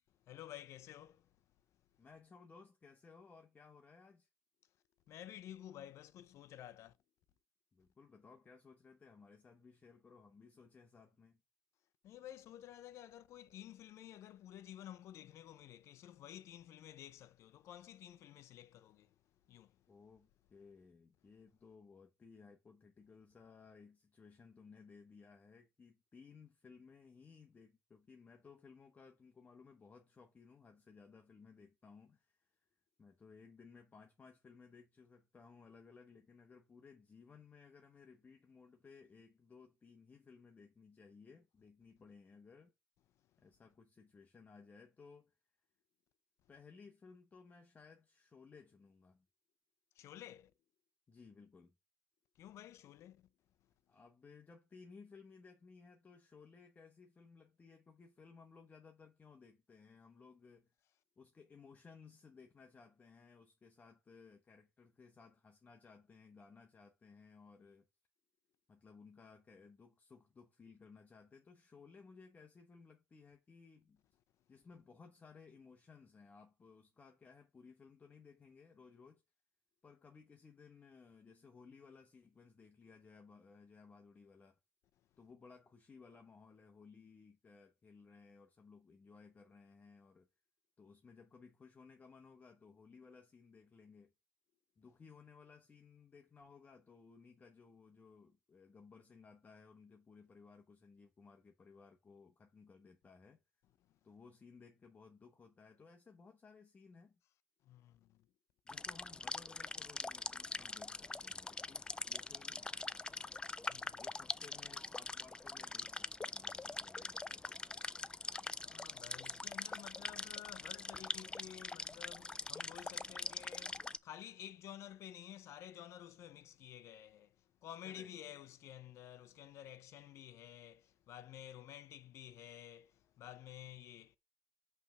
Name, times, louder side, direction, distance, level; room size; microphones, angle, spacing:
voice 1, 0.2-1.4 5.1-6.9 12.0-19.2 19.5-19.8 43.4-43.5 50.0-50.5 52.4-53.3 103.9-104.0 107.6-108.3 113.7-114.0 118.6-134.2, left 12 dB, 75° left, 0.6 m, -52 dB
voice 2, 2.0-4.3 7.7-11.4 19.9-32.7 33.0-42.7 43.4-45.4 46.5-49.3 51.1-51.7 53.9-60.7 61.2-67.9 68.7-74.0 74.5-79.2 79.8-84.6 85.2-90.3 90.8-94.1 94.8-103.4 104.0-107.2 108.6-112.7 114.0-117.6 127.8-128.1, left 5 dB, 35° left, 1.0 m, -60 dB
sound 1, 108.7-124.0, left 3 dB, 20° left, 0.3 m, -43 dB
5.6 x 3.4 x 5.8 m
supercardioid pair, 75°, 5 cm